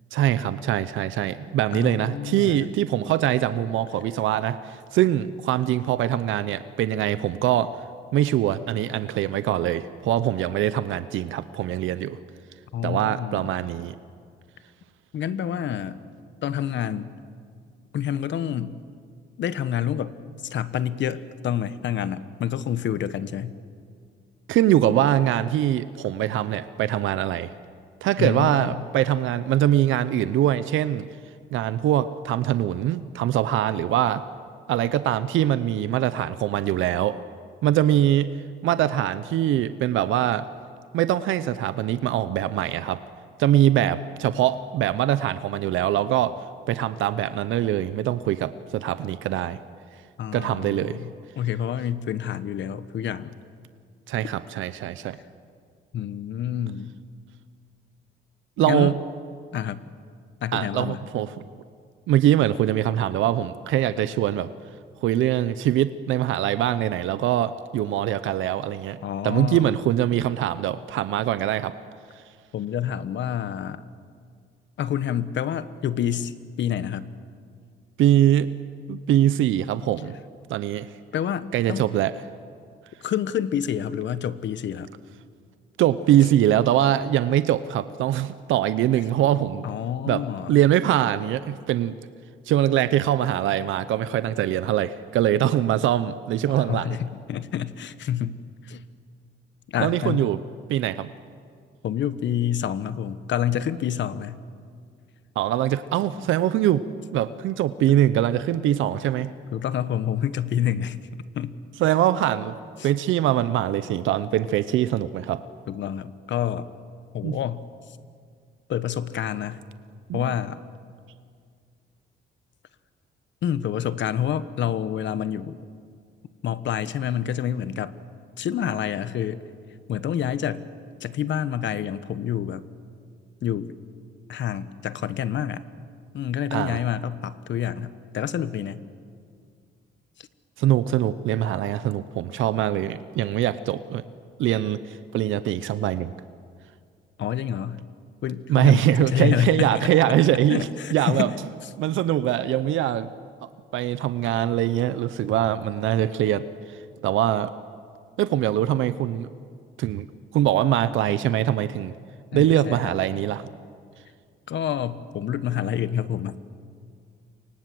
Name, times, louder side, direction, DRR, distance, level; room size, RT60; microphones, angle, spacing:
voice 1, 0.1-7.8 8.1-12.2 12.8-13.9 24.5-27.5 28.0-31.1 31.5-34.2 34.7-37.2 37.6-38.3 38.6-40.5 40.9-43.0 43.4-46.4 46.7-49.6 50.3-51.0 54.1-55.2 58.6-58.9 60.5-61.3 62.1-64.5 65.0-69.0 69.2-71.7 78.0-78.5 78.9-80.1 80.5-80.9 81.5-82.1 85.8-89.6 90.1-92.0 92.5-97.0 99.8-100.4 100.7-101.1 105.4-106.9 107.1-109.3 111.8-112.5 112.8-115.4 117.2-117.4 120.1-120.3 136.5-136.8 140.6-144.0 144.4-146.1 148.5-151.3 151.8-153.1 153.7-157.5 158.2-159.3 159.8-160.0 160.3-161.9 162.3-163.5, right 12 dB, 85° right, 14 dB, 0.7 m, -23 dB
voice 2, 1.7-2.7 12.7-13.5 15.1-16.0 16.4-17.2 17.9-18.8 19.4-23.5 28.2-28.7 50.2-51.1 51.4-53.4 55.9-56.9 58.6-58.9 59.5-59.8 60.4-61.0 69.0-69.7 72.5-73.8 74.8-77.1 81.1-81.9 83.0-84.9 86.2-86.3 89.6-90.6 96.5-98.8 99.7-100.2 101.8-104.4 109.5-111.0 111.4-111.5 112.8-112.9 115.7-116.7 117.1-117.6 118.7-119.6 120.1-120.6 123.4-125.6 126.4-127.9 128.4-129.4 129.9-130.6 131.0-132.6 133.4-133.7 134.3-135.6 136.1-138.8 147.2-147.8 148.2-149.9 150.5-151.4 162.3-162.8 164.5-166.4, left 10 dB, 70° left, 14 dB, 1.2 m, -28 dB
27.5 x 24.5 x 7.8 m, 2.1 s
cardioid pair, 90°, 20 cm